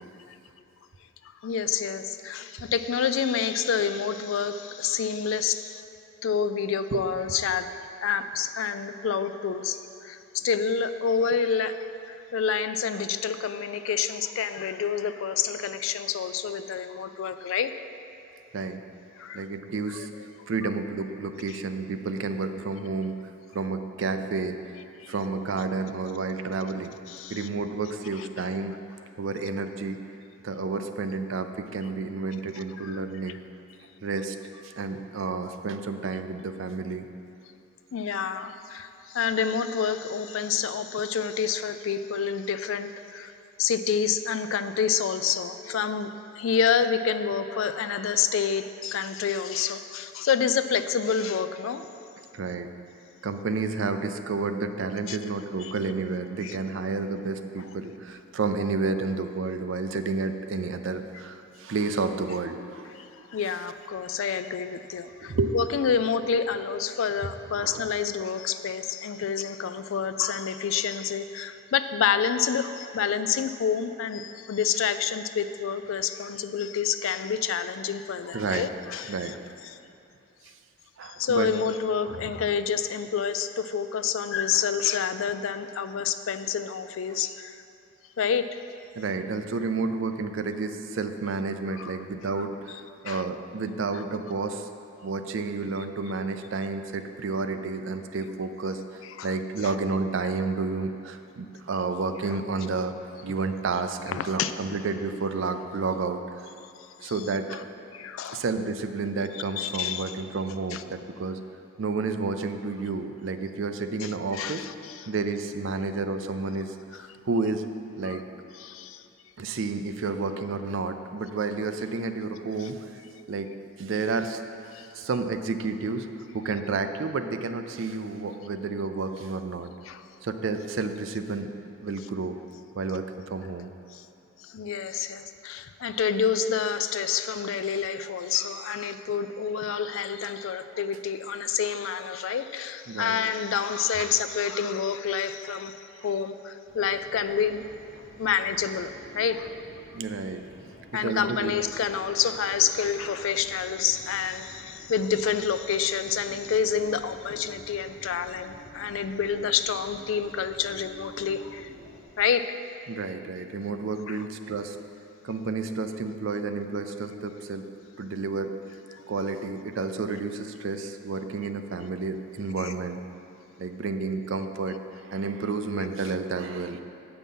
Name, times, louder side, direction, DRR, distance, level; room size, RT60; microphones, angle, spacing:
voice 1, 1.4-5.8 6.2-7.7 8.0-11.8 12.1-17.7 19.2-19.5 19.9-20.1 20.4-20.5 21.5-21.6 25.0-25.1 27.1-27.5 28.2-28.3 32.5-32.9 33.3-33.4 37.9-43.3 43.6-51.8 55.1-55.2 56.4-56.6 57.6-57.7 63.3-79.4 79.6-79.8 81.0-87.6 88.2-88.5 91.8-92.0 93.1-93.2 99.0-99.4 103.3-103.4 104.1-104.5 107.0-107.1 107.5-107.6 107.9-108.4 109.3-110.0 110.7-110.8 114.0-114.7 118.0-118.2 118.6-119.0 122.6-122.7 124.7-124.9 129.9-130.1 133.9-134.1 134.4-145.8 146.0-147.6 148.2-149.5 150.9-161.7 162.2-162.5 164.1-164.2 168.9-169.0 172.6-172.7, left 7 dB, 75° left, 11 dB, 0.4 m, -28 dB
voice 2, 6.9-7.6 18.5-18.8 19.3-20.1 20.5-23.2 23.5-24.6 25.1-27.0 27.3-28.7 29.2-30.0 30.4-33.4 34.0-34.4 34.6-37.1 49.6-49.7 52.3-52.7 53.2-62.9 65.2-65.8 67.5-67.9 78.3-78.7 79.1-79.4 81.0-81.5 82.1-82.3 89.0-94.7 95.0-98.8 99.2-102.9 103.2-106.2 107.0-107.5 108.3-111.4 111.8-114.6 115.1-116.8 117.2-117.6 118.0-118.2 119.4-123.0 123.3-123.5 123.8-124.4 124.9-126.1 126.3-129.7 130.2-131.5 131.8-132.4 132.8-133.7 142.9-143.2 143.9-144.1 149.9-150.4 150.9-151.5 162.9-164.8 165.2-167.7 168.0-168.5 169.1-173.0 173.6-176.8, right 4 dB, 65° right, 9 dB, 0.5 m, -30 dB
sound 1, 146.7-162.0, equal, 50° left, 1.0 m, -50 dB
8.6 x 5.9 x 5.4 m, 2.8 s
head